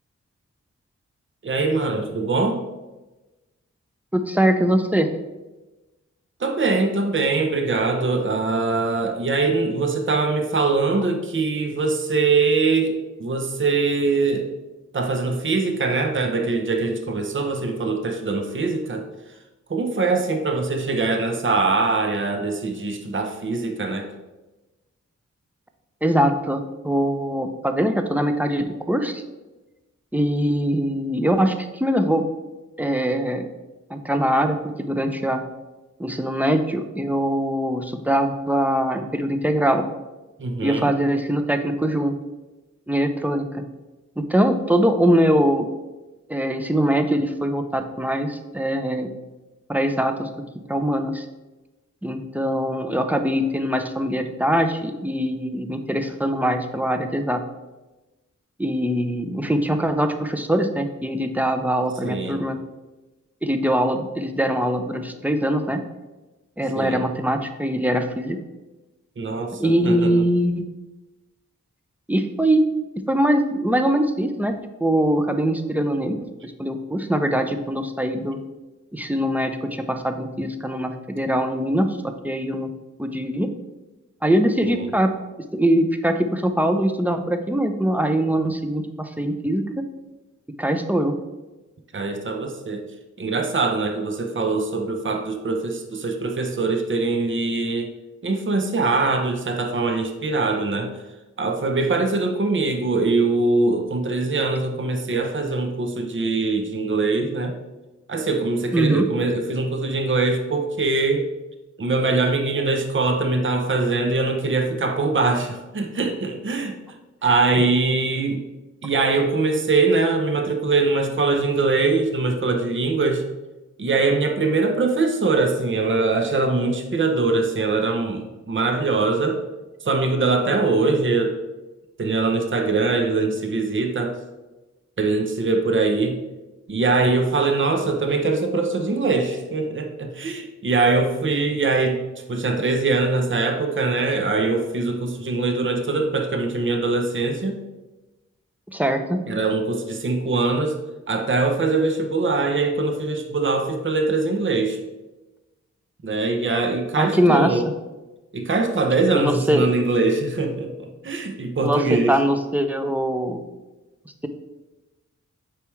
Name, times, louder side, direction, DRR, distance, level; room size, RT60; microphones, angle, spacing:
voice 1, 1.4-2.6 6.4-12.9 13.2-14.5 14.9-19.0 19.7-24.1 40.4-40.9 62.0-62.4 66.8-67.0 69.2-70.2 84.6-84.9 91.9-92.8 93.2-97.9 98.2-100.9 101.4-107.5 108.1-111.3 111.8-116.8 117.2-118.4 118.8-123.2 123.8-129.4 129.8-131.4 132.0-134.1 135.0-136.2 136.7-142.0 142.3-147.6 149.3-150.8 151.1-154.8 156.0-157.6 158.3-162.1, right 3 dB, 40° right, 4 dB, 0.8 m, -22 dB
voice 2, 4.1-5.1 26.0-29.2 30.1-32.2 32.8-33.5 33.9-35.4 36.0-39.8 40.6-42.1 42.9-43.6 44.2-45.7 46.3-49.1 49.7-50.3 50.7-51.3 52.0-57.4 58.6-62.6 63.4-65.8 66.6-68.4 69.6-70.7 72.1-72.6 73.1-74.5 74.8-78.4 78.9-82.7 83.0-83.5 84.2-85.2 85.5-89.8 90.6-91.2 108.7-109.0 148.7-149.2 157.0-157.6 159.1-159.7 161.6-163.4, right 1 dB, 5° right, 7 dB, 0.6 m, -22 dB
6.7 x 4.7 x 3.2 m, 1.1 s
cardioid pair, 55°, 31 cm